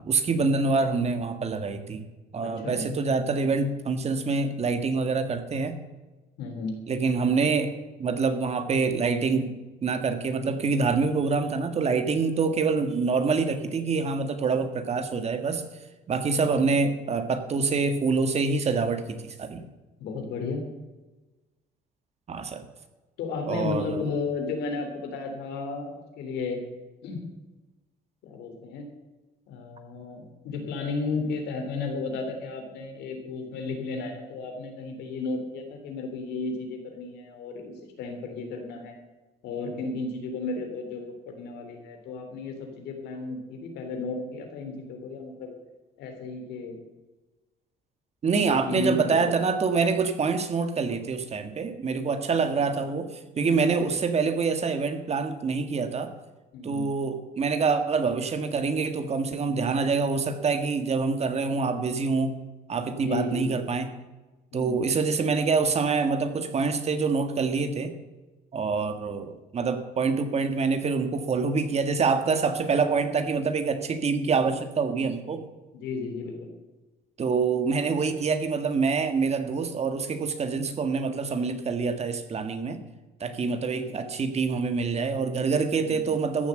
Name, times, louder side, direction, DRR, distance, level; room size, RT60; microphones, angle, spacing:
voice 1, 0.0-2.1 2.3-5.8 6.9-7.7 8.0-15.6 16.1-19.7 22.3-22.6 23.5-24.1 48.2-56.1 56.6-62.3 62.7-63.9 64.5-67.9 68.5-75.4 77.2-82.8 83.2-86.5, right 4 dB, 40° right, 8 dB, 1.6 m, -26 dB
voice 2, 2.4-2.8 6.4-6.8 16.4-16.5 20.0-20.7 23.2-25.9 26.2-26.6 27.0-27.2 28.2-28.9 29.5-38.9 39.4-45.6 46.0-46.8 48.3-49.4 56.5-56.8 62.9-63.6 64.5-64.9 75.7-76.5 83.9-84.0 85.8-86.1, left 3 dB, 85° left, 4 dB, 3.3 m, -33 dB
14.5 x 7.2 x 7.7 m, 1.2 s
cardioid pair, 110°, 17 cm